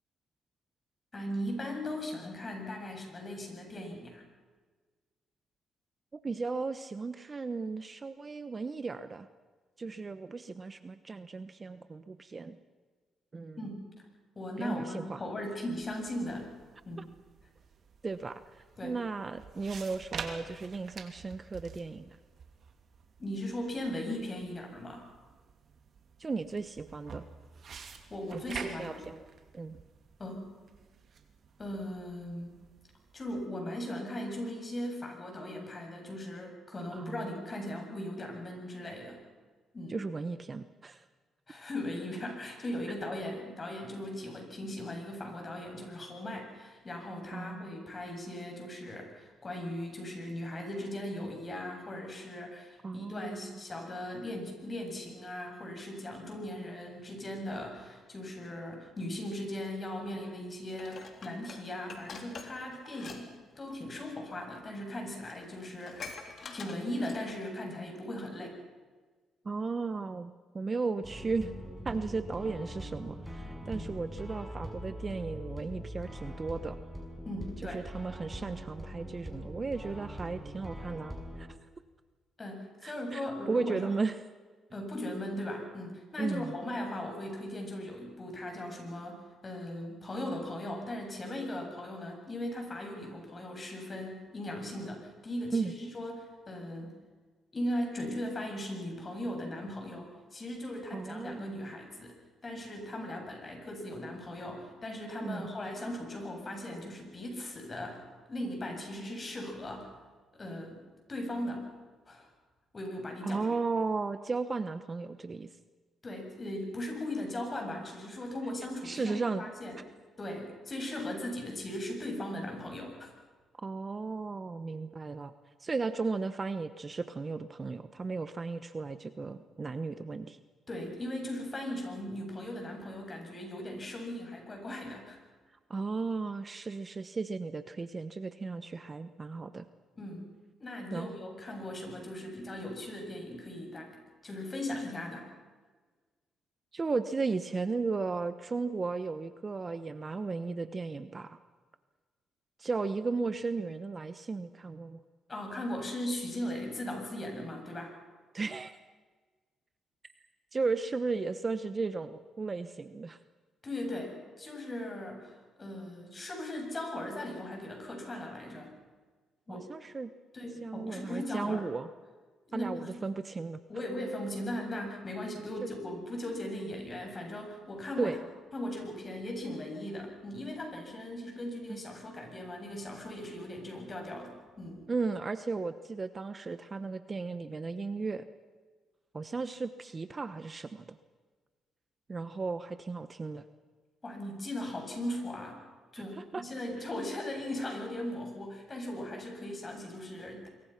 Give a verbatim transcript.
啊，你一般都喜欢看大概什么类型的电影呀？我比较喜欢看稍微文艺点儿的，就是我不喜欢什么战争片、恐怖片，嗯，嗯，我比较那我们口女性化，味儿挺相近的。嗯，对吧？对，那你有没有什么就是印象深刻的电影啊？你是说偏文艺片一点儿的吗？就你最喜欢的，我我最喜欢，不一定要偏，嗯，嗯嗯，就是我蛮喜欢看，就是一些法国导演拍的，就是可能我不知道你们看起来会不会有点儿闷之类的。就是嗯，文艺片嘛。文艺片儿，就有一个导演，导演就是喜欢挺喜欢一个法国导演，就是侯麦，然后他哦，会拍一些就是关于就是女孩子之间的友谊啊，或者是一段哦，小的恋恋情啊，或者是讲中年人之间的，就是女性之间要面临的一些难题呀、反正就是他电影都挺生活化的，但是看起来就是挺文艺的，但是看起来也不会很累。哦，我没有去看这些导演是什么，但是我知道法国的电影文艺片儿挺多的，嗯，对。就是他们很擅长拍这种的，我也觉得还挺好看的啊，嗯，就是说，不如果说，会觉得闷。呃，不觉得闷，对吧？嗯，那就是嗯，侯麦的话，我会推荐，就是有一部，它叫什么？嗯，朋友的朋友。但是前面一个朋友呢，因为它法语里头朋友是分阴阳性的。第一个其实是嗯，说，嗯，应该准确的翻译是女朋友的男朋友，其实就是他讲两个女哦，孩子，但是他们俩本来各自有男朋友，但是他们嗯，后来相处之后发现，就是彼此的另一半其实是适合呃对方的。我有没有把你讲出来？哦，交换男朋友这个意思。对，呃，不是故意的交换吧，只是说通过相处之后会发事实上，现，对，最适合自己的其实是对方的男朋友。哦，明白了，所以他中文的翻译只是朋友的朋友，他没有翻译出来这个男女的问题。对，因为就是翻译成女朋友的男朋友，感觉有点生硬，还怪怪的。哦，是是是，谢谢你的推荐，这个听上去还蛮好的。嗯，那你有没有看过什么就是比较有趣的电影，可以大概就是分享一下的？就我记得以前那个中国有一个也蛮文艺的电影吧，叫《一个陌生女人的来信》，你看过吗？哦，看过，是许静蕾自导自演的嘛，对吧？就是是不是也算是这种类型的？对对对，就是呃，是不是姜文在里头还给他客串了来着？好像我是对，哦，不是不是姜文还是姜文儿，姜武，他那那俩我都分不清了。我也我也分不清，那那没关系，不用纠，是，我们不纠结那演员，反正我看过他对，看过这部片，也挺文艺的，嗯因为它本身是根据那个小说改编嘛，那个小说也是有点这种调调的，嗯，嗯，而且我记得当时他那个电影里面的音乐好像是琵琶还是什么的，然后还挺好听的。哇，你记得好清楚啊，就我现在我现在印象有点模糊，但是我还是可以想起，就是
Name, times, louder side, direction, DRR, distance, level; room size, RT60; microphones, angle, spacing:
voice 1, 1.1-4.2 13.6-13.8 14.4-16.6 16.8-17.1 18.8-18.9 23.2-25.1 28.1-29.0 30.2-30.5 31.6-32.6 33.1-39.2 39.7-40.0 41.5-63.3 63.6-66.2 66.5-68.5 77.2-77.8 82.4-83.9 84.7-96.9 97.5-102.1 102.4-108.0 108.3-109.9 110.4-111.7 112.1-112.3 112.7-113.6 116.0-119.8 120.2-123.1 130.7-135.2 140.0-140.3 140.6-143.9 144.2-145.3 155.3-157.9 163.6-168.7 169.5-169.7 170.3-171.7 172.5-173.0 173.7-178.2 178.5-184.8 194.0-195.6 195.9-200.5, left 1 dB, 30° left, 2 dB, 8.0 m, -38 dB
voice 2, 6.1-9.3 9.8-12.6 13.3-13.6 14.6-15.2 17.0-17.1 18.0-18.4 18.8-22.2 26.2-27.2 28.3-29.3 29.5-29.8 37.0-37.4 39.9-41.0 47.3-47.7 52.8-53.6 69.4-71.5 71.8-76.8 77.6-81.5 82.8-84.2 86.2-86.6 95.5-95.7 100.9-101.5 105.2-105.5 113.2-115.5 118.8-119.4 123.6-125.3 125.6-130.4 135.7-139.7 140.9-141.1 146.7-151.4 152.6-155.0 158.3-158.8 160.5-163.2 169.5-170.1 170.6-171.9 172.5-173.6 175.6-175.7 178.0-178.2 181.7-181.8 184.9-188.2 189.1-191.0 192.1-193.4 196.0-196.4, right 4 dB, 30° right, 11 dB, 1.1 m, -35 dB
sound 1, 15.7-33.5, right 6 dB, 55° right, 2.9 m, -49 dB
Dishes pots and pans, 60.8-63.2 63.5-63.7 64.5-64.6 65.0-65.1 65.3-67.5 68.0-68.1, left 5 dB, 50° left, 3.6 m, -46 dB
sound 2, 71.0-81.4, equal, ahead, 6.0 m, -42 dB
26.0 x 23.5 x 6.0 m, 1.4 s
cardioid pair, 90°, 0 cm